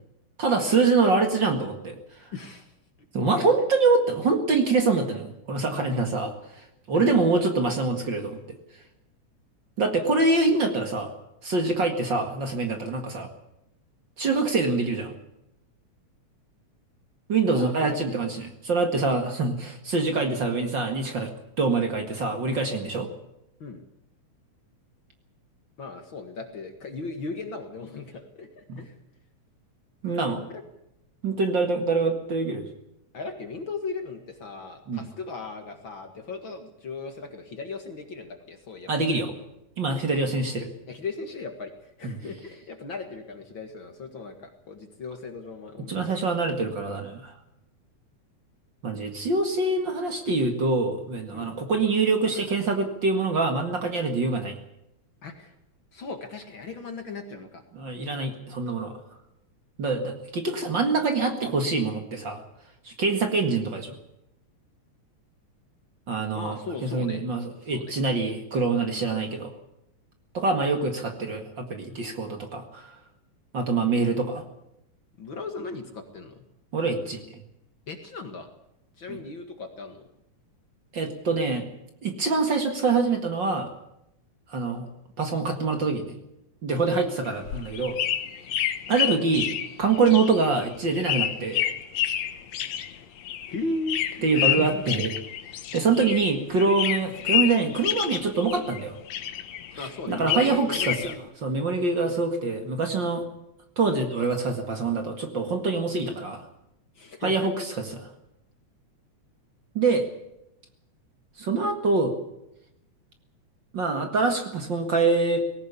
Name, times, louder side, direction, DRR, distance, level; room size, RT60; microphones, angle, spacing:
voice 1, 0.4-2.0 3.1-8.6 9.8-11.1 11.4-13.3 14.2-15.1 17.3-21.3 21.6-23.1 28.7-28.8 30.0-30.4 31.2-32.7 34.9-35.0 38.9-39.3 39.8-40.7 42.0-42.2 45.9-47.3 48.8-54.5 57.7-58.9 59.8-62.4 62.8-64.0 66.1-69.5 70.3-73.0 73.5-74.4 76.7-77.2 79.1-79.2 80.9-81.7 82.0-83.7 84.5-84.9 85.2-86.2 86.6-88.0 88.9-89.5 89.8-91.6 94.2-95.2 95.7-99.0 99.7-101.1 101.4-103.2 103.8-106.5 107.2-108.1 109.7-110.0 111.4-112.2 113.7-115.4, right 3 dB, 40° right, 5 dB, 2.4 m, -25 dB
voice 2, 2.3-2.7 3.3-3.4 6.9-7.2 17.5-17.7 18.0-18.2 23.6-23.8 25.8-29.0 30.5-30.6 33.1-39.0 40.9-46.1 51.3-51.5 55.2-55.5 55.9-57.6 66.3-67.2 67.6-68.0 75.2-76.4 77.9-78.5 79.0-80.1 86.8-87.0 93.5-94.8 99.8-101.3 107.0-107.5, left 3 dB, 45° left, 6 dB, 2.4 m, -37 dB
sound 1, 87.2-96.3 96.6-98.8 99.1-101.1, left 11 dB, 65° left, 2.3 m, -29 dB
19.0 x 17.5 x 8.4 m, 0.82 s
omnidirectional pair, 3.3 m